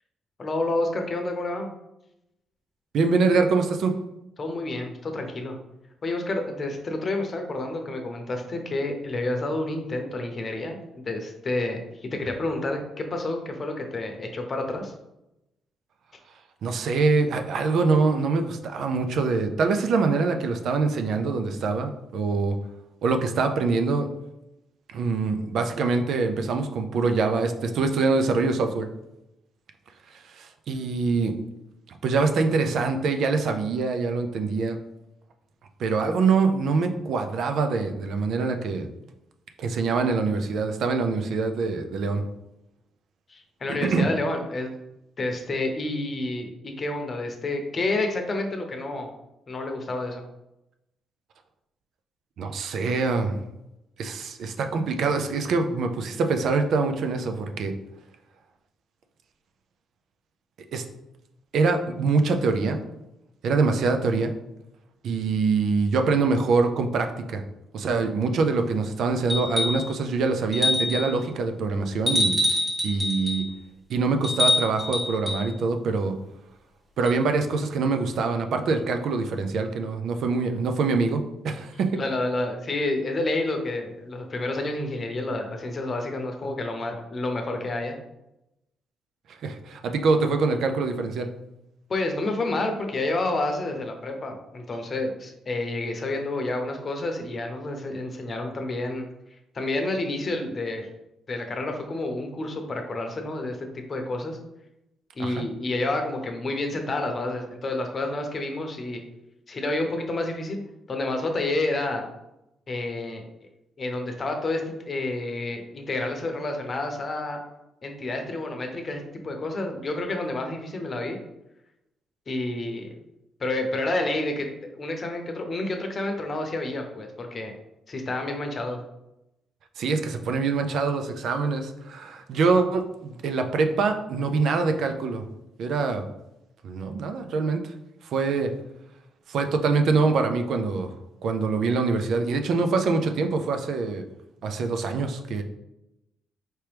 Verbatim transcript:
Hola, hola Oscar, ¿qué onda? ¿Cómo le va? Bien, bien, Edgar, ¿cómo estás tú? Todo muy bien, todo tranquilo. Oye, Oscar, desde el otro día me estaba acordando que me comentaste que le habías dado un intento a la ingeniería, de este, y te quería preguntar qué pasó, qué fue lo que te echó para atrás. No sé, a- algo no, no me gustaba mucho de, tal vez es la manera en la que lo estaban enseñando donde estaba, o, o lo que estaba aprendiendo. Mm, básicamente empezamos con puro Java, este, estuve estudiando desarrollo de software y pues Java está interesante, ya le sabía, ya lo entendía, pero algo no, no me cuadraba de, de la manera en la que enseñaban en la universidad. Estaba en la Universidad de, de León. En la Universidad de León, es, de este, y, y qué onda, de este, ¿qué era exactamente lo que no, no le gustaba de eso? No sé, ah, es, está complicado. Es, es que me pusiste a pensar ahorita mucho en eso porque es, era mucha teoría, era demasiada teoría y yo aprendo mejor con práctica. O sea, mucho de lo que nos estaban enseñando, algunas cosas yo ya las sabía, entendía la lógica de programación y, y, y no me costaba trabajo programar y todo, pero, pero había varias cosas que no me gustaban, aparte del cálculo diferencial que no, no fue muy, no fue mi amigo. La, la, la- sí, es de ley lo que los primeros años de ingeniería, la- las ciencias básicas no es como que lo, ma- lo mejor que haya. ¿A ti cómo te fue con el cálculo diferencial? Pues no me fue mal porque ya llevaba base desde la prepa, entonces eh, llegué sabiendo ya unas cosas y ya nos ense- enseñaron también, también al inicio del- de, de la carrera fue como un curso para acordarse, ¿no? De este tipo de cosas Ajá. y, y ya llevaba como que muy bien sentadas las bases, entonces las cosas nuevas que vimos sí, sí la veía un poquito más difícil, donde más batallé era eh, eh, donde estaba todo este eh, integrales relacionadas a entidades trigonométricas, este tipo de cosas, yo creo que es donde más difícil me la vi. Y, pero, pero era de ley, de que un examen que otro, un que otro examen tronado sí había, pues, porque sí estaban bien manchados. Sí, es que se ponen bien manchados los exámenes. Yo en la prepa no vi nada de cálculo. Era, pues no, nada, realmente. Fue, fue totalmente nuevo para mí cuando, cuando lo vi en la universidad. Y de hecho no fue hace mucho tiempo, fue hace, hace dos años que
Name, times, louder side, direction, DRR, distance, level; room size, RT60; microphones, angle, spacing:
voice 1, 0.4-1.7 4.4-5.6 6.0-14.9 43.3-44.7 45.2-49.1 49.5-50.2 81.9-88.0 91.9-99.0 99.5-100.9 101.3-104.4 105.2-109.0 109.5-110.6 110.9-112.0 112.7-113.2 113.8-117.4 117.8-121.2 122.3-123.0 123.4-124.5 124.7-127.5 127.9-128.8, left 2 dB, 40° left, 4 dB, 0.8 m, -29 dB
voice 2, 2.9-3.9 16.6-22.5 23.0-24.1 24.9-28.9 30.3-31.4 32.0-34.8 35.8-38.9 39.6-42.2 43.9-44.1 52.4-53.3 54.0-57.7 60.7-60.8 61.5-62.8 63.4-64.3 65.0-67.4 67.7-72.4 72.8-73.4 73.9-76.1 77.0-81.9 89.4-91.3 105.2-105.4 129.8-135.2 135.6-136.0 136.6-137.6 138.0-138.5 139.3-140.9 141.2-144.0 144.4-145.4, right 4 dB, 70° right, 6 dB, 0.5 m, -24 dB
sound 1, 69.3-69.9 70.5-71.1 72.1-73.4 74.2-75.4 77.1-77.2, left 2 dB, 10° right, 1.2 m, -25 dB
4.6 x 2.9 x 3.3 m, 0.88 s
cardioid pair, 90°, 0 cm